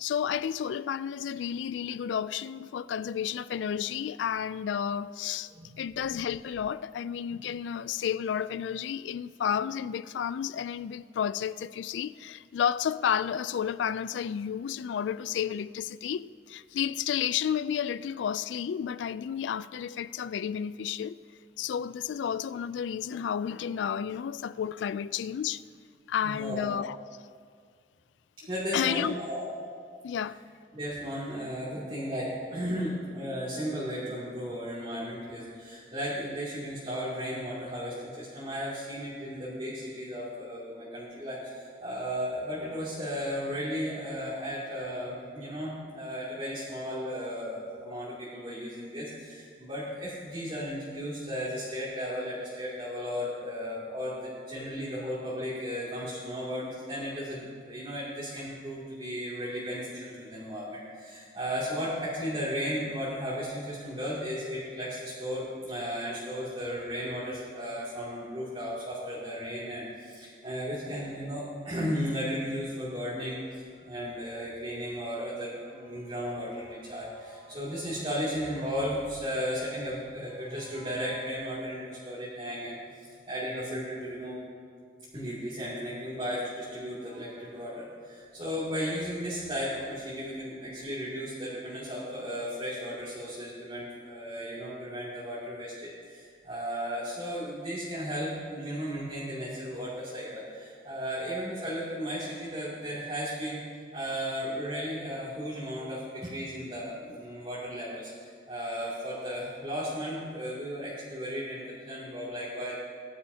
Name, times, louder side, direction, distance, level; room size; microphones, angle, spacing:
voice 1, 0.0-5.5 5.8-21.2 21.6-25.6 26.1-27.0 28.7-29.1 30.0-30.4, left 8 dB, 90° left, 0.3 m, -31 dB
voice 2, 26.2-26.6 28.5-29.4 30.7-84.4 85.1-112.7, equal, 30° right, 2.5 m, -35 dB
20.0 x 11.0 x 2.8 m
head